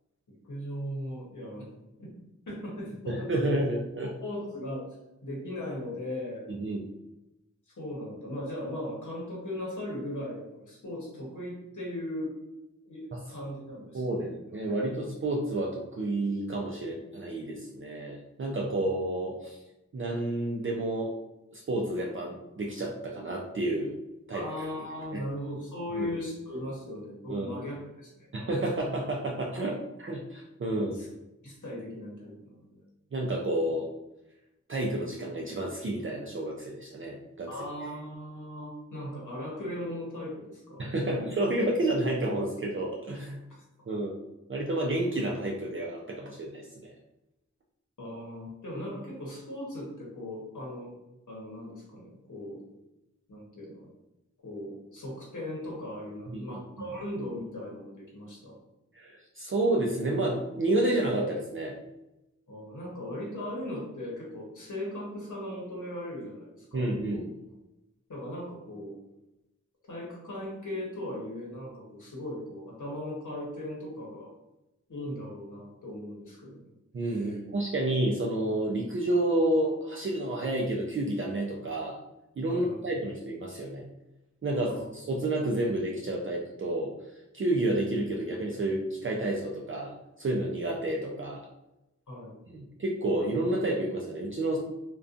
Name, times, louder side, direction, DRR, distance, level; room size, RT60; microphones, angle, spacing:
voice 1, 0.4-1.7 2.0-2.1 2.5-3.5 4.2-4.9 5.2-6.5 7.7-12.3 12.8-14.3 24.3-28.1 30.9-31.1 31.4-32.8 37.5-41.2 43.5-43.6 48.0-50.9 51.3-52.6 53.3-53.9 54.4-58.5 62.5-67.2 68.1-68.9 69.8-74.3 74.9-76.7 77.0-77.4 82.5-82.8 84.5-84.9 92.1-92.3, left 1 dB, 75° left, -4 dB, 0.8 m, -38 dB
voice 2, 3.1-4.2 6.5-6.8 13.1-13.2 13.9-19.6 19.9-21.1 21.5-23.9 24.3-24.7 25.1-25.3 26.0-26.1 27.3-27.5 28.3-31.0 33.1-33.9 34.7-37.5 40.8-43.4 43.9-44.1 44.5-46.9 56.3-56.6 58.9-61.8 66.7-67.2 76.9-82.0 82.4-83.8 84.4-86.9 87.3-91.5 92.5-94.6, right 1 dB, 45° right, -1 dB, 0.4 m, -30 dB
2.5 x 2.2 x 2.4 m, 0.93 s
wide cardioid pair, 45°, 30 cm